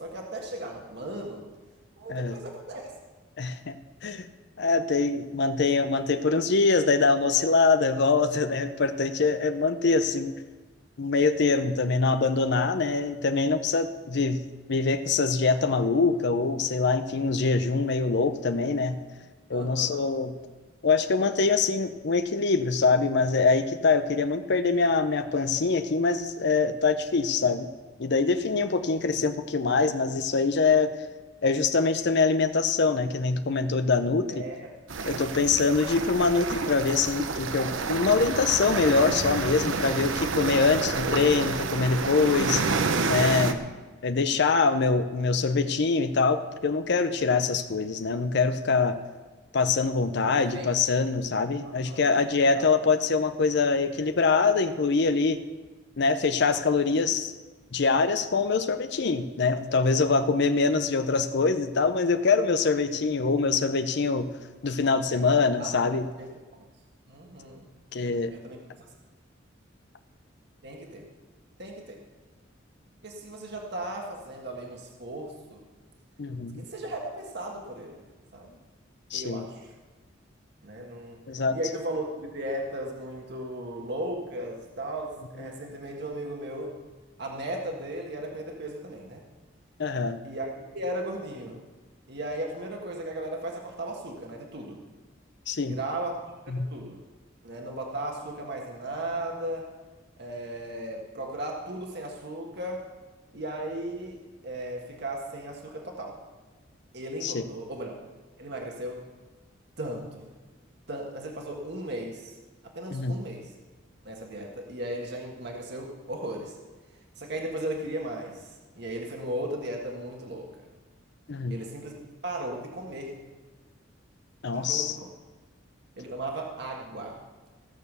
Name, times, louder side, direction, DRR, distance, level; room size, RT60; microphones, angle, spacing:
voice 1, 0.0-1.4 2.0-2.8 19.5-20.0 34.3-34.7 50.3-50.7 51.6-52.0 52.5-52.7 65.1-65.3 65.6-65.9 66.2-66.3 66.5-66.6 67.1-67.7 68.3-68.6 70.6-71.1 71.6-72.0 73.0-75.6 76.6-78.1 78.3-78.6 79.1-79.7 80.6-81.2 81.5-86.7 87.2-89.2 90.2-91.6 92.1-94.8 95.7-96.4 96.7-97.0 97.4-99.7 100.2-102.8 103.3-106.2 106.9-108.0 108.4-109.1 109.8-110.2 110.9-112.4 112.7-113.5 114.0-116.6 117.2-120.5 121.5-122.0 122.2-123.2 124.5-125.1 126.0-127.2, right 1 dB, 60° right, 1 dB, 1.7 m, -36 dB
voice 2, 3.4-4.3 4.6-10.3 11.0-14.4 14.7-19.0 19.5-20.3 20.8-27.7 28.0-30.9 31.4-34.4 35.1-42.6 43.1-43.6 44.0-49.0 49.5-55.4 56.0-57.3 57.7-64.3 64.6-66.1 67.9-68.3 76.2-76.6 79.1-79.4 81.3-81.6 89.8-90.2 95.5-95.8 96.5-96.7 107.2-107.4 112.9-113.2 121.3-121.6 124.4-125.0, left 4 dB, 60° left, 10 dB, 0.6 m, -24 dB
sound 1, 34.9-43.5, right 4 dB, 85° right, 0.9 m, -29 dB
16.0 x 6.9 x 6.8 m, 1.3 s
head